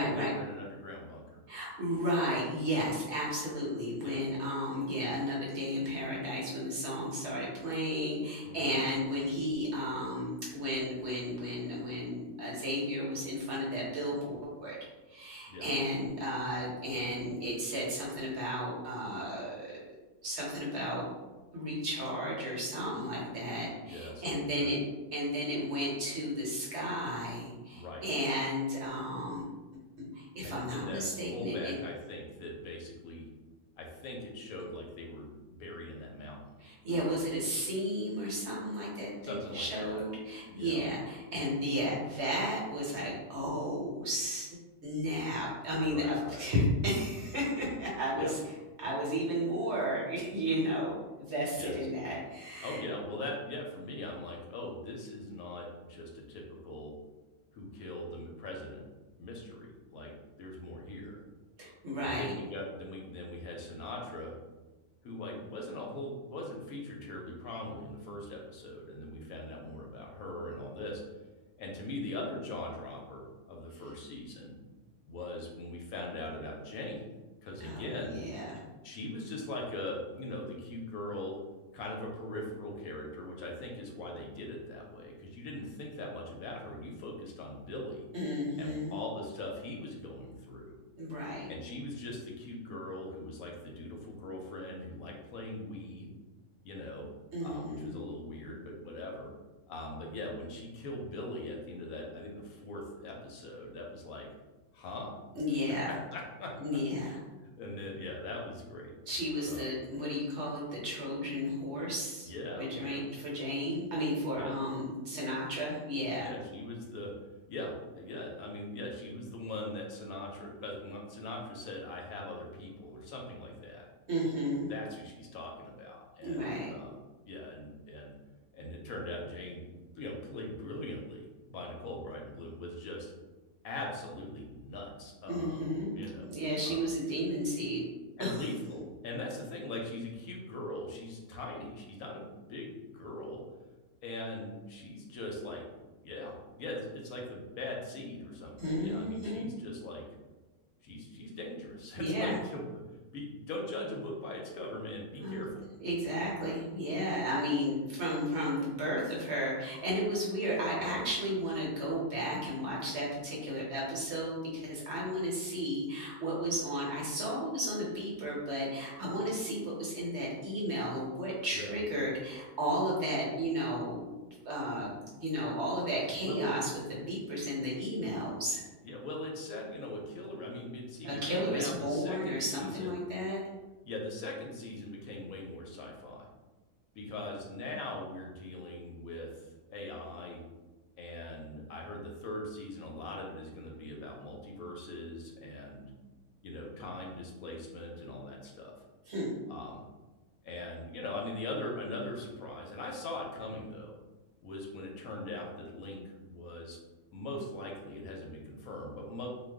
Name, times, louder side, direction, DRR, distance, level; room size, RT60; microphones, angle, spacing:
voice 1, 0.0-1.4 4.0-4.2 8.4-8.8 15.5-15.6 23.8-24.7 27.8-28.1 30.4-31.0 31.3-33.3 33.8-36.6 37.0-37.4 39.2-40.1 40.5-40.8 45.8-46.5 48.2-48.3 51.6-51.7 52.6-56.9 57.5-58.8 59.2-60.1 60.4-61.2 62.0-64.3 65.0-71.0 71.6-74.6 75.1-77.2 77.4-78.2 78.8-81.4 81.7-88.0 88.6-90.8 91.5-96.1 96.6-97.1 97.4-99.3 99.7-104.3 104.7-105.1 105.9-107.2 107.6-108.9 109.5-109.7 112.2-113.1 114.4-114.6 116.2-117.1 117.5-123.9 124.7-127.0 127.3-128.1 128.5-133.1 133.6-136.3 136.6-136.9 138.2-143.4 144.0-145.7 146.0-150.1 150.8-152.7 153.1-155.7 156.2-156.4 160.8-161.0 171.5-171.8 176.2-176.5 178.8-183.0 183.8-186.3 186.9-190.4 191.0-195.9 196.4-198.7 199.5-199.8 200.4-203.9 204.4-206.8 207.1-209.3, left 1 dB, 75° left, 0 dB, 1.0 m, -41 dB
voice 2, 1.5-14.8 15.1-19.8 20.2-21.1 21.5-24.8 25.1-29.4 29.7-31.7 36.6-44.5 44.8-48.4 48.8-52.8 61.6-62.3 77.6-78.6 88.1-89.0 91.0-91.5 97.3-97.9 105.3-105.9 106.6-107.2 109.1-112.3 112.6-116.3 124.1-124.7 126.2-126.7 135.2-137.8 138.2-138.3 148.6-149.5 151.9-152.4 155.2-155.4 155.8-174.2 174.4-176.7 177.1-178.6 181.0-183.4 199.1-199.3, equal, 50° right, -5 dB, 1.1 m, -34 dB
2.5 x 2.4 x 3.4 m, 1.1 s
omnidirectional pair, 1.6 m